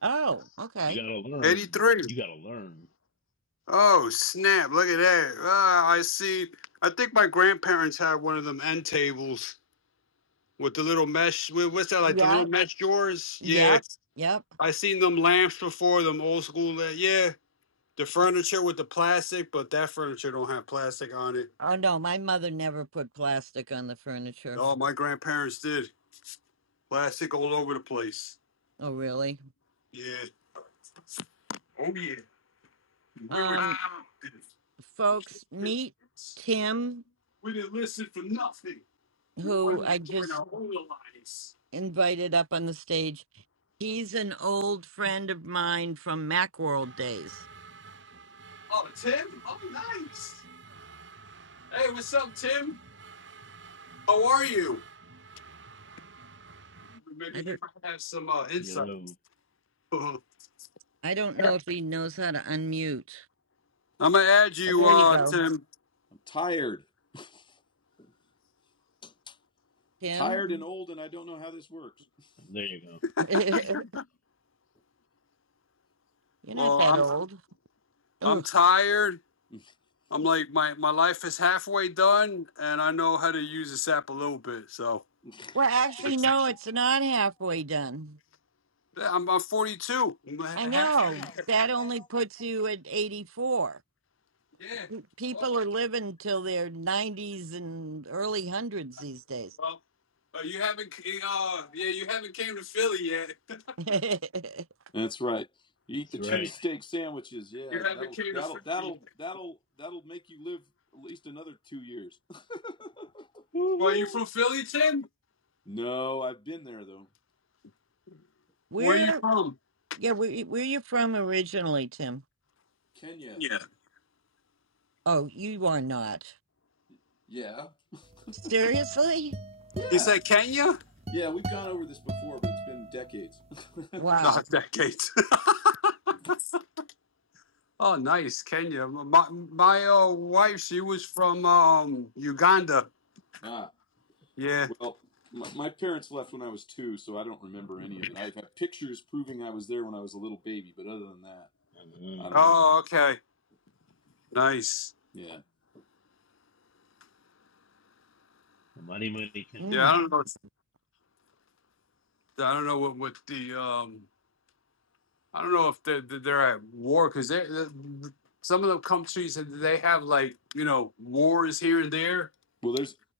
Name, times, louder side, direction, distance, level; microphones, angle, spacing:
voice 1, 0.0-1.0 12.1-12.5 13.4-13.8 14.2-14.4 21.6-24.6 28.8-29.5 33.3-33.8 35.0-35.9 36.4-37.0 39.4-40.4 41.7-43.2 43.8-47.4 57.3-57.6 61.0-63.2 64.7-65.4 70.0-70.4 73.3-73.8 76.4-77.3 78.2-78.4 85.5-88.2 90.6-93.8 94.9-99.5 103.8-104.7 118.7-119.2 120.0-122.2 125.1-126.3 128.5-129.3 134.0-134.4 159.6-159.9, right 4 dB, 85° right, 2.0 m, -28 dB
voice 2, 0.9-2.9 58.6-59.1 72.4-73.0 106.1-106.5 113.5-114.2 151.7-152.3 158.8-159.9, left 1 dB, 40° left, 6.9 m, -35 dB
voice 3, 1.4-2.1 3.7-6.5 6.8-9.5 10.6-13.8 14.6-17.4 18.0-21.5 24.5-25.9 26.3-26.4 26.9-28.3 29.9-30.3 30.5-30.6 31.1-31.2 31.5-32.2 33.2-34.3 35.6-35.7 36.2-36.4 37.4-38.8 39.4-39.9 40.2-41.0 41.3-41.5 48.7-50.3 51.7-52.8 54.1-54.8 57.1-58.9 59.9-60.2 61.4-61.5 64.0-65.6 73.2-74.0 76.5-77.0 78.2-79.2 80.1-85.0 89.0-91.1 94.6-94.9 95.3-95.5 99.6-99.8 100.3-103.6 106.3-106.4 107.7-108.4 108.8-108.9 113.8-115.1 118.8-119.5 123.4-123.7 129.9-130.8 134.2-136.9 137.8-142.9 144.4-144.7 147.8-148.3 152.3-153.2 154.3-154.9 159.7-160.2 162.4-164.0 165.3-168.1 168.4-172.3, left 5 dB, 75° left, 0.9 m, -26 dB
sound 1, 46.8-57.0, right 4 dB, 55° right, 3.6 m, -49 dB
voice 4, 66.3-66.8 67.1-67.5 69.0-69.4 70.1-71.9 72.2-72.3 79.5-79.7 80.2-80.3 85.2-86.1 91.2-91.3 91.8-92.0 104.9-105.5 105.9-110.6 110.9-113.4 115.7-117.1 123.0-123.4 127.3-128.5 129.8-130.2 131.1-134.0 143.4-143.7 144.8-145.0 145.3-151.5 152.2-152.5 155.1-155.4 172.6-172.9, left 1 dB, 25° left, 4.6 m, -37 dB
sound 2, 128.1-133.6, right 2 dB, 30° right, 1.5 m, -38 dB
head